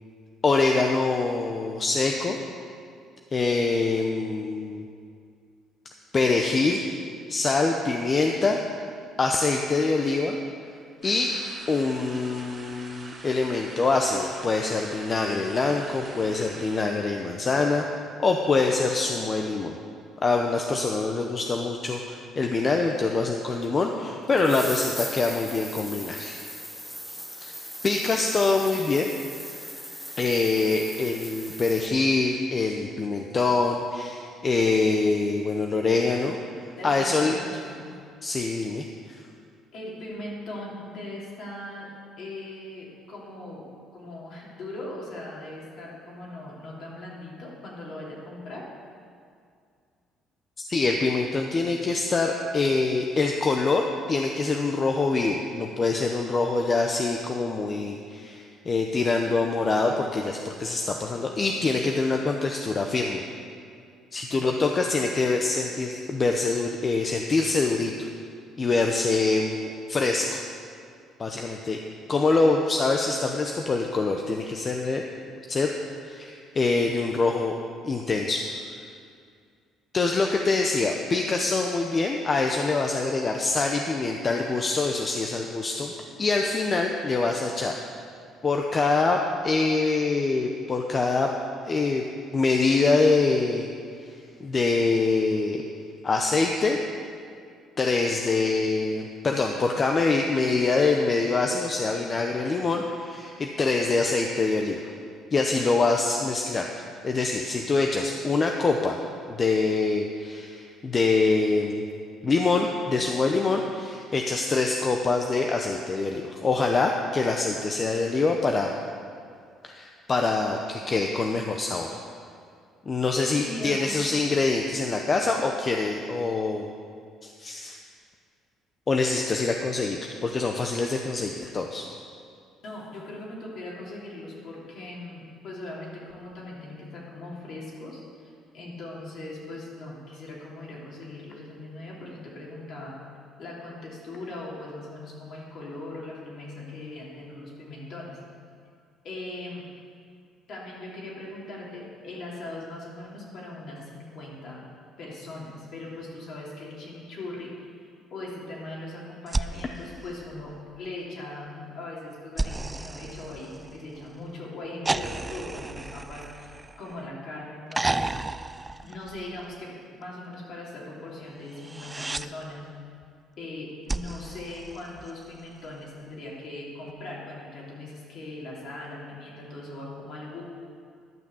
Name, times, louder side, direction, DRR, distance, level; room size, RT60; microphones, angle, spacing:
voice 1, 0.4-2.4 3.3-4.8 6.1-6.8 7.3-8.6 9.2-10.4 11.0-11.4 11.7-17.9 18.2-19.8 20.2-26.4 27.4-27.6 27.8-29.1 30.2-36.4 36.8-37.3 38.2-39.2 50.7-63.2 64.1-68.1 68.6-70.4 71.2-71.8 72.1-75.1 75.5-75.7 76.0-77.5 77.8-78.6 79.9-85.9 86.2-87.8 88.4-91.3 91.6-92.0 92.3-93.7 94.0-95.6 96.0-96.8 97.8-104.8 105.3-106.7 107.0-109.0 109.3-111.8 112.2-118.7 119.6-121.9 122.9-126.7 127.2-127.8 128.9-131.9, left 3 dB, 35° left, 2 dB, 0.8 m, -25 dB
sound 1, 11.0-16.8, right 2 dB, 35° right, 3.0 m, -44 dB
sound 2, 23.6-23.7 24.3-31.9, equal, 5° left, 1.1 m, -39 dB
voice 2, 36.8-37.8 39.7-41.9 42.2-43.6 43.9-48.7 64.5-64.8 123.4-124.1 132.6-143.0 143.4-148.2 149.0-149.7 150.5-154.6 155.0-157.5 157.8-166.5 166.8-168.1 168.8-172.8 173.4-180.4, left 2 dB, 60° left, -4 dB, 3.1 m, -40 dB
sound 3, 159.3-160.9 162.4-164.0 164.9-167.1 167.7-169.5 171.5-172.3 173.9-175.4 176.9-177.0, right 2 dB, 20° right, 0.3 m, -33 dB
12.0 x 5.9 x 7.0 m, 2.2 s
supercardioid pair, 85°, 0 cm